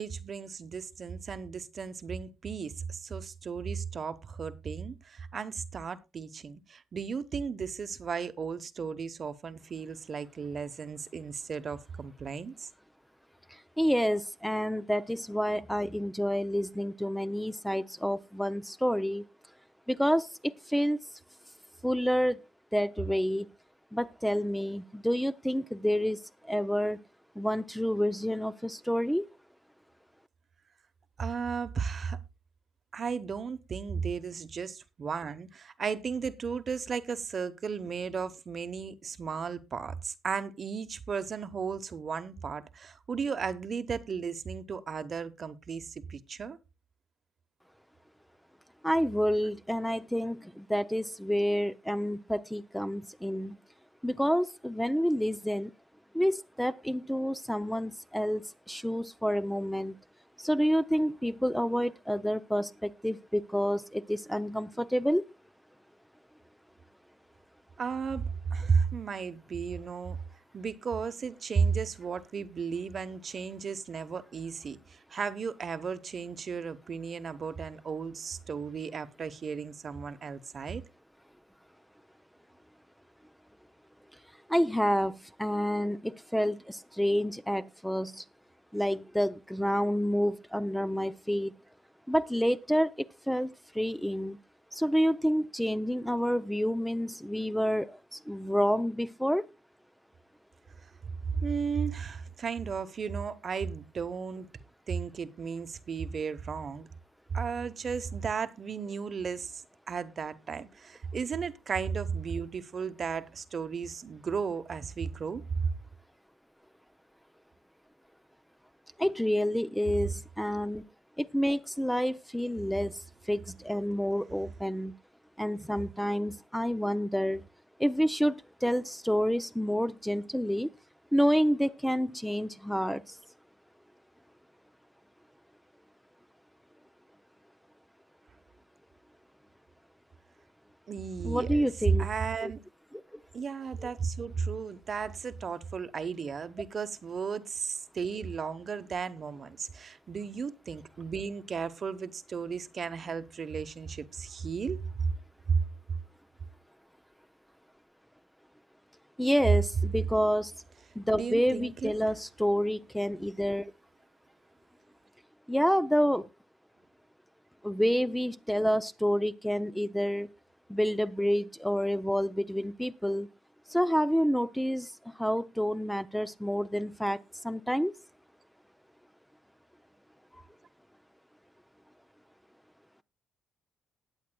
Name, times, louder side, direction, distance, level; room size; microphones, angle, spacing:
voice 1, 0.0-12.7 31.2-32.2 32.9-46.6 67.8-70.2 70.5-80.8 101.4-104.5 104.9-106.9 107.3-115.7 140.9-141.7 142.0-142.6 143.3-155.1 155.5-155.6 161.1-161.9, right 6 dB, 45° right, 1.0 m, -34 dB
voice 2, 13.5-19.2 19.9-21.0 21.8-22.4 22.7-23.5 23.9-27.0 27.4-29.3 48.8-53.6 54.0-55.7 56.1-58.4 58.7-59.9 60.4-65.3 84.5-88.2 88.7-91.5 92.1-94.4 94.7-99.5 119.0-120.8 121.2-124.9 125.4-127.4 127.8-130.7 131.1-133.2 141.2-142.1 142.4-142.5 143.8-143.9 159.2-160.5 161.0-163.7 165.5-166.3 167.6-170.3 170.7-173.3 173.7-177.9 180.3-180.4, equal, ahead, 0.5 m, -29 dB
19.5 x 8.2 x 2.2 m
cardioid pair, 90°, 0 cm